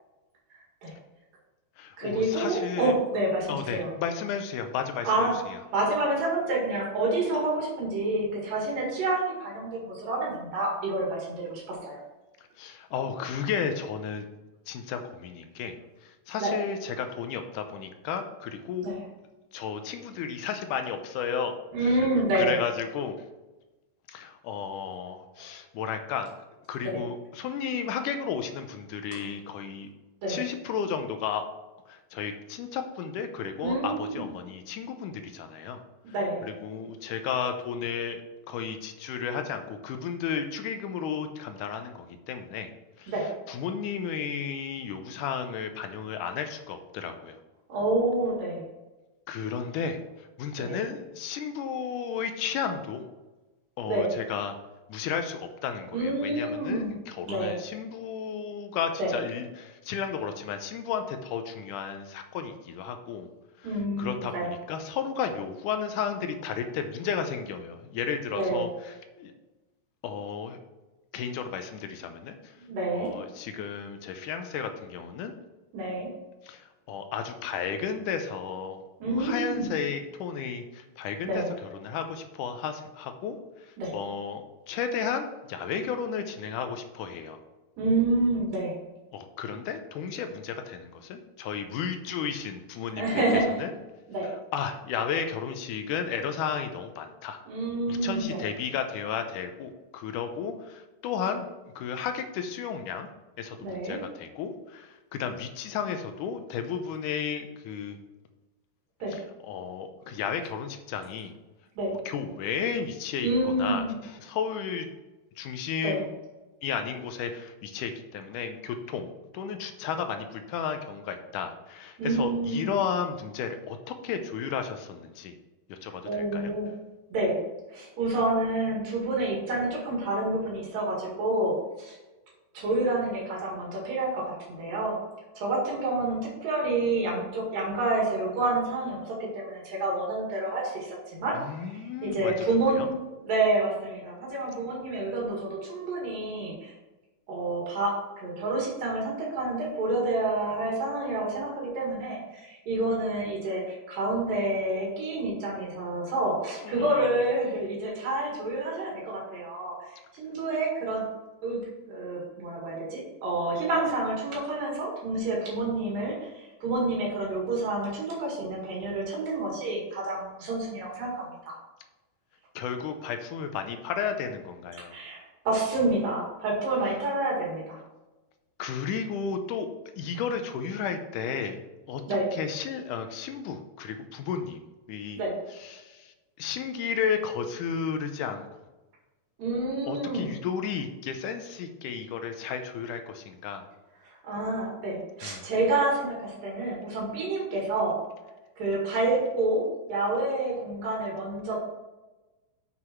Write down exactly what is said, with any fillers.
네. 어 그리고 사실 어 네 말씀 어 네. 주세요. 말씀해 주세요. 마저 말씀해 아 주세요. 마지막에 세 번째 그냥 어디서 하고 싶은지 그 자신의 취향이 반영된 곳으로 하면 된다. 이걸 말씀드리고 싶었어요. 어 그게 저는 진짜 고민인 게 네. 사실 제가 돈이 없다 보니까 그리고 네. 저 친구들이 사실 많이 없어요. 음 네. 그래가지고 어 뭐랄까 네. 그리고 손님 하객으로 오시는 분들이 거의 네. 칠십 퍼센트 정도가 저희 친척분들 그리고 아버지 음. 어머니 친구분들이잖아요. 네. 그리고 제가 돈을 거의 지출을 하지 않고 그분들 축의금으로 감당하는 거기 때문에 네. 부모님의 요구사항을 반영을 안 할 수가 없더라고요. 어 네. 그런데 네. 문제는 신부의 취향도 어 네. 제가 무시를 할 수가 없다는 거예요. 왜냐하면은 음. 결혼은 네. 신부가 진짜 네. 일- 신랑도 그렇지만 신부한테 더 중요한 사건이기도 하고 음 그렇다 네. 보니까 서로가 요구하는 사항들이 다를 때 문제가 생겨요. 예를 들어서 네. 어 개인적으로 말씀드리자면은 네. 어 지금 제 피앙세 같은 경우는 네. 어 아주 밝은 데서 음. 하얀색 톤의 밝은 데서 네. 결혼을 하고 싶어 하, 하고 네. 어 최대한 야외 결혼을 진행하고 싶어 해요. 음 네. 어 그런데 동시에 문제가 되는 것은 저희 물주이신 부모님들께서는 네. 아 야외 결혼식은 애로사항이 너무 많다. 음 이천 시 네. 대비가 되어야 되고 그러고 또한 네. 그 하객들 수용량에서도 네. 문제가 되고 그다음 위치상에서도 대부분의 그 네. 어, 그 야외 결혼식장이 뭐 네. 교외에 위치해 있거나 음 서울 중심이 네. 아닌 곳에 위치해 있기 때문에 교통 또는 주차가 많이 불편한 경우가 있다. 해서 음. 이러한 문제를 어떻게 조율하셨었는지 여쭤봐도 될까요? 오. 네. 우선은 두 분의 입장이 조금 다른 부분이 있어 가지고 조율하는 게 가장 먼저 필요할 것 같은데요. 저 같은 경우는 특별히 양쪽 양가에서 요구하는 사항이 없었기 때문에 제가 원하는 대로 할 수 있었지만 음, 이제 완전 부모 좋네요. 네 맞습니다. 하지만 부모님의 의견도 저도 충분히 어 바 그 결혼식장을 선택하는 데 고려돼야 할 사항이라고 생각하기 때문에 이거는 이제 가운데에 끼인 입장이셔서 그거를 이제 잘 조율하셔야 될 것 같아요. 신부의 그런 의 그 뭐라고 해야 되지? 어 희망사항을 충족하면서 동시에 부모님을 부모님의 그런 요구사항을 충족할 수 있는 베뉴를 찾는 것이 가장 우선순위라고 생각합니다. 결국 발품을 많이 팔아야 되는 건가요? 맞습니다. 발품을 많이 팔아야 됩니다. 그리고 또 이거를 조율할 때 네. 어떻게 신, 어, 신부 그리고 부모님의 네. 심기를 거스르지 않고 어떻게 음. 유도리 있게 센스 있게 이거를 잘 조율할 것인가? 아 네. 네. 제가 생각했을 때는 우선 B 님께서 그 밝고 야외 공간을 먼저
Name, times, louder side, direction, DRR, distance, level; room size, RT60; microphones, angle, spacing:
voice 1, 0.5-0.9 2.0-3.9 5.1-5.4 5.7-12.0 16.4-16.5 18.8-19.0 21.7-22.5 25.4-25.5 26.8-27.0 30.2-30.4 33.6-34.2 36.1-36.4 43.1-43.3 47.7-48.6 50.6-50.8 53.9-54.1 55.9-57.0 57.3-57.5 59.0-59.1 63.6-64.5 68.4-68.6 72.7-73.2 75.7-76.1 79.0-79.7 81.3-81.5 83.8-83.9 87.8-88.8 93.0-93.5 94.1-94.3 97.5-98.5 103.6-104.0 109.0-109.1 111.8-112.0 113.2-113.9 115.8-116.0 122.0-122.7 126.1-126.7 127.1-127.4 127.7-132.0 132.5-135.0 135.4-141.4 141.7-143.0 143.2-146.7 147.3-159.8 160.2-161.1 161.4-171.6 174.9-177.8 182.1-182.3 185.1-185.4 189.4-190.4 194.0-198.0 198.6-201.6, right 2 dB, 80° right, -3 dB, 3.7 m, -28 dB
voice 2, 1.8-2.9 3.5-5.6 12.6-14.3 14.7-15.8 16.0-18.9 19.5-22.1 22.3-23.2 24.1-26.3 26.7-29.9 30.3-31.4 31.9-35.8 36.4-38.2 38.5-42.7 43.0-43.1 43.5-47.4 49.3-53.1 53.8-54.6 54.9-63.3 63.6-69.3 70.0-70.6 71.1-72.5 72.9-75.3 76.4-78.8 79.2-81.4 81.8-84.4 84.7-87.4 89.1-93.2 93.6-93.7 94.5-97.4 97.9-101.4 101.8-103.1 103.4-108.0 109.1-111.3 112.1-114.9 115.4-116.1 116.6-119.1 119.3-125.4 125.7-126.6 141.3-142.9 156.6-156.9 172.6-175.0 178.6-179.7 180.0-181.6 181.9-182.0 182.3-184.6 184.9-185.2 185.6-188.4 189.9-193.6 195.2-195.4, left 7 dB, 80° left, 7 dB, 2.2 m, -33 dB
7.8 x 6.0 x 4.4 m, 1.1 s
omnidirectional pair, 3.8 m